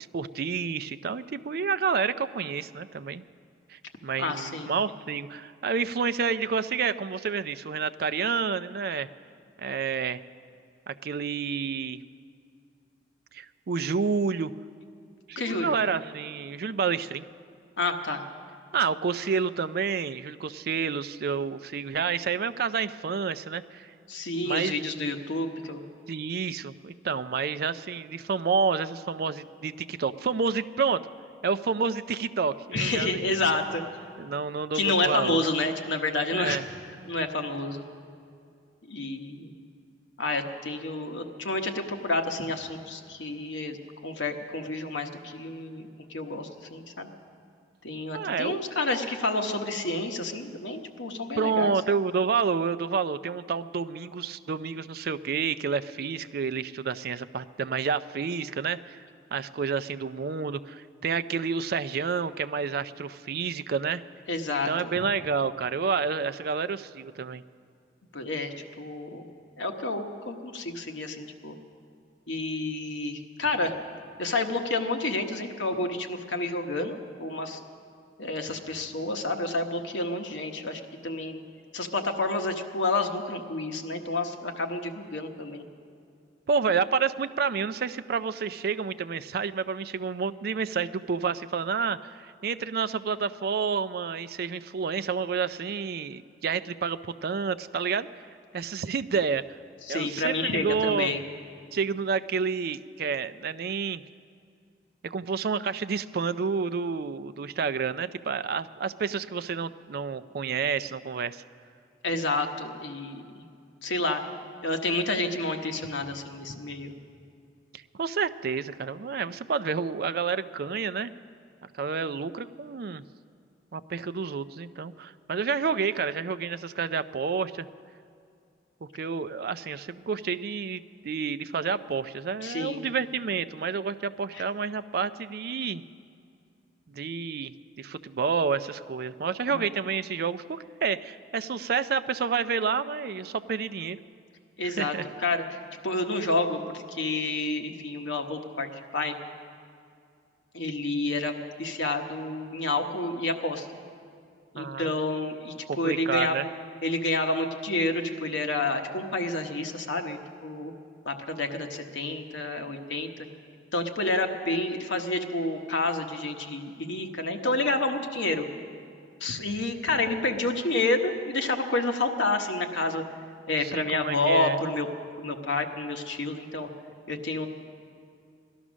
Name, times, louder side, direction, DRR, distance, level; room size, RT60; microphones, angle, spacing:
voice 1, 0.1-3.2 3.7-9.1 9.6-10.2 10.9-12.0 13.3-14.5 15.4-17.2 18.7-23.9 24.4-24.9 26.1-31.0 31.4-33.4 34.2-35.4 36.3-36.7 48.1-48.6 51.4-59.0 59.3-64.0 64.6-67.4 86.5-98.1 98.5-99.4 99.9-101.2 101.7-104.0 105.0-111.4 117.7-121.1 121.8-123.0 123.7-127.7 128.9-135.8 136.9-144.0 144.6-145.1 154.6-154.9 155.7-156.5 173.6-174.6, right 5 dB, 55° right, 14 dB, 0.4 m, -29 dB
voice 2, 4.2-4.7 15.4-15.8 17.8-18.2 24.1-25.8 32.7-33.8 34.7-36.6 37.1-37.8 38.9-39.5 40.2-43.8 44.0-47.1 47.8-51.7 64.3-64.9 68.1-69.2 69.6-71.5 72.3-73.7 74.2-77.6 78.2-81.4 81.7-85.6 99.9-101.2 112.0-113.4 113.8-114.2 114.6-116.9 132.4-132.8 134.3-134.4 139.5-139.6 144.6-145.6 145.8-148.7 148.9-149.1 150.5-153.7 154.5-156.4 156.8-160.7 161.0-163.3 163.7-168.4 169.2-173.0 173.5-174.9 175.2-176.7 177.1-177.5, left 2 dB, 90° left, 5 dB, 1.1 m, -29 dB
17.5 x 12.0 x 6.2 m, 2.3 s
head